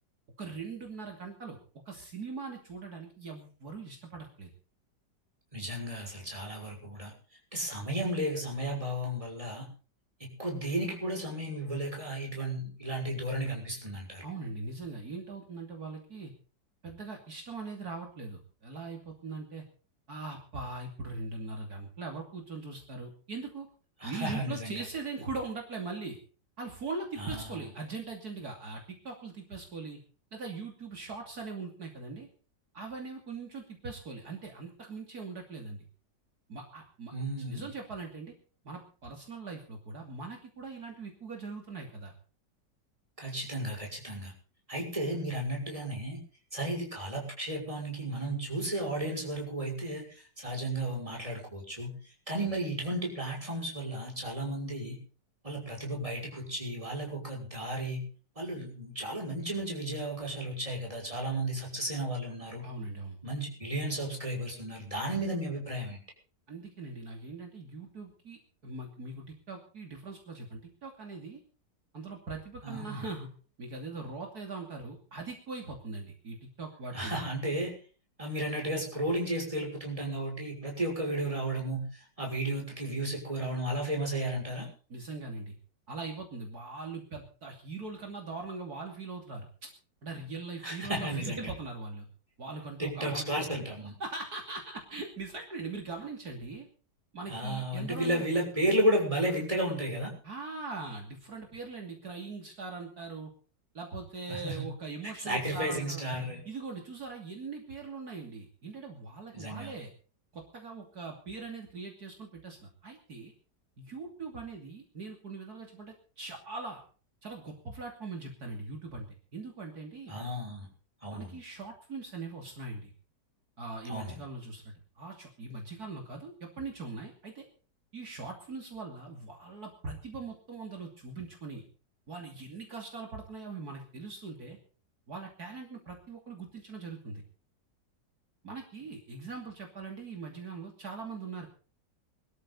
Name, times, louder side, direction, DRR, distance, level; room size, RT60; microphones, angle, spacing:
voice 1, 0.4-1.6 1.8-4.5 14.2-16.3 16.8-19.6 20.1-23.7 24.0-26.2 26.6-30.0 30.3-32.3 32.7-35.8 36.5-37.1 37.5-38.3 38.6-42.1 62.6-63.2 66.5-71.4 71.9-73.3 73.6-77.2 84.9-85.5 85.9-89.7 90.0-92.1 92.4-93.4 94.0-96.7 97.1-98.2 100.2-103.3 103.7-106.0 106.4-109.9 110.3-113.3 113.8-116.8 117.2-119.1 119.3-120.2 121.1-122.9 123.6-124.6 125.0-127.4 127.9-131.6 132.1-134.6 135.1-137.2 138.4-141.5, right 3 dB, 60° right, 1 dB, 3.3 m, -41 dB
voice 2, 5.5-7.1 7.5-9.7 10.2-14.2 24.0-24.8 27.2-27.7 37.1-37.7 43.2-44.3 44.7-46.2 46.5-52.0 52.3-55.0 55.4-58.0 58.4-62.6 63.2-66.0 72.6-73.1 76.9-77.8 78.2-84.7 90.6-91.5 92.8-94.0 97.3-100.1 104.3-104.7 105.2-106.4 109.3-109.7 120.1-120.7 121.0-121.3 123.9-124.2, right 1 dB, 20° right, 0 dB, 6.5 m, -33 dB
23.0 x 13.5 x 4.1 m, 0.40 s
omnidirectional pair, 1.9 m